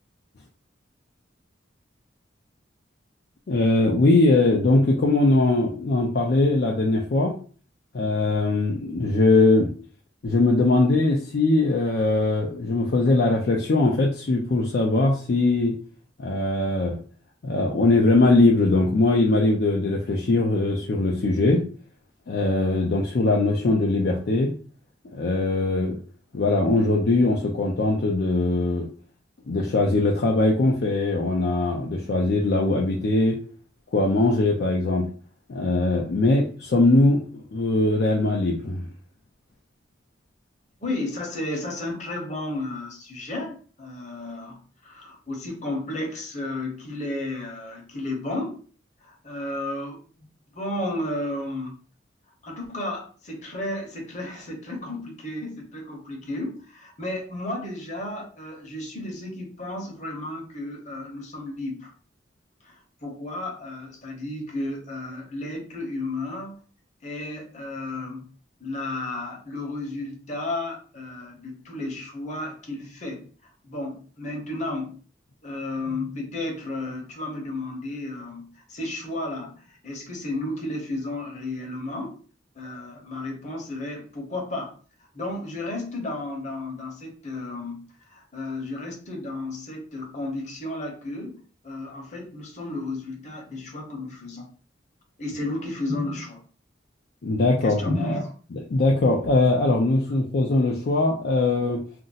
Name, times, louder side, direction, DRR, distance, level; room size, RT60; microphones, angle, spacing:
voice 1, 3.5-7.3 7.9-9.7 10.2-15.7 16.2-17.0 17.4-21.6 22.3-24.5 25.0-26.0 26.3-28.9 29.5-33.4 33.9-35.1 35.5-38.9 97.2-97.9 98.7-101.8, left 2 dB, 55° left, -1 dB, 0.4 m, -21 dB
voice 2, 40.8-48.6 49.0-50.0 50.5-51.8 52.4-61.9 62.6-66.5 67.0-68.3 68.6-73.3 73.6-75.0 75.4-82.2 82.5-84.7 85.1-87.8 88.1-94.5 95.2-96.4 97.6-98.3, left 2 dB, 40° left, 0 dB, 0.8 m, -33 dB
2.5 x 2.0 x 3.9 m, 0.42 s
head